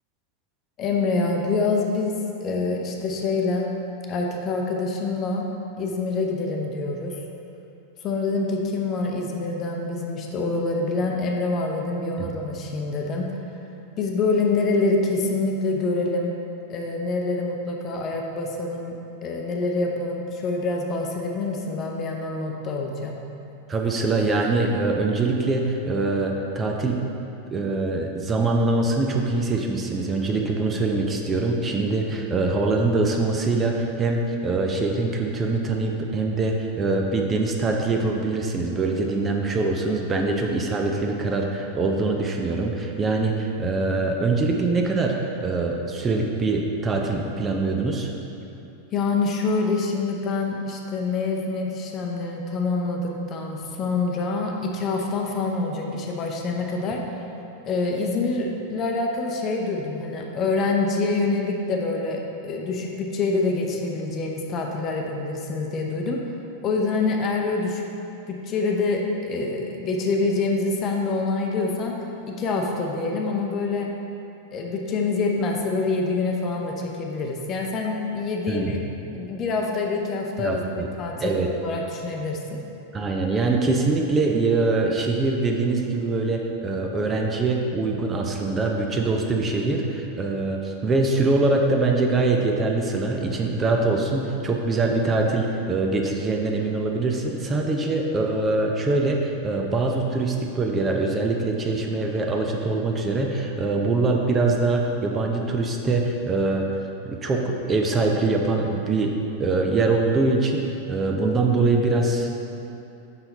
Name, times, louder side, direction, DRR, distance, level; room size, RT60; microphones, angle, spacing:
voice 1, 0.8-3.7 4.1-5.5 5.8-7.2 8.0-13.3 14.0-16.3 16.7-18.9 19.2-23.2 48.9-57.0 57.6-66.2 66.6-67.8 68.3-72.0 72.3-73.9 74.5-78.8 79.1-82.6, left 3 dB, 30° left, 1 dB, 0.7 m, -26 dB
voice 2, 23.7-27.0 27.5-48.1 78.5-78.8 80.4-80.9 81.2-81.5 82.9-106.7 107.0-109.1 109.4-112.4, right 3 dB, 20° right, 1 dB, 0.6 m, -23 dB
5.8 x 5.7 x 3.9 m, 2.8 s
figure-of-eight pair, 90°, 0 cm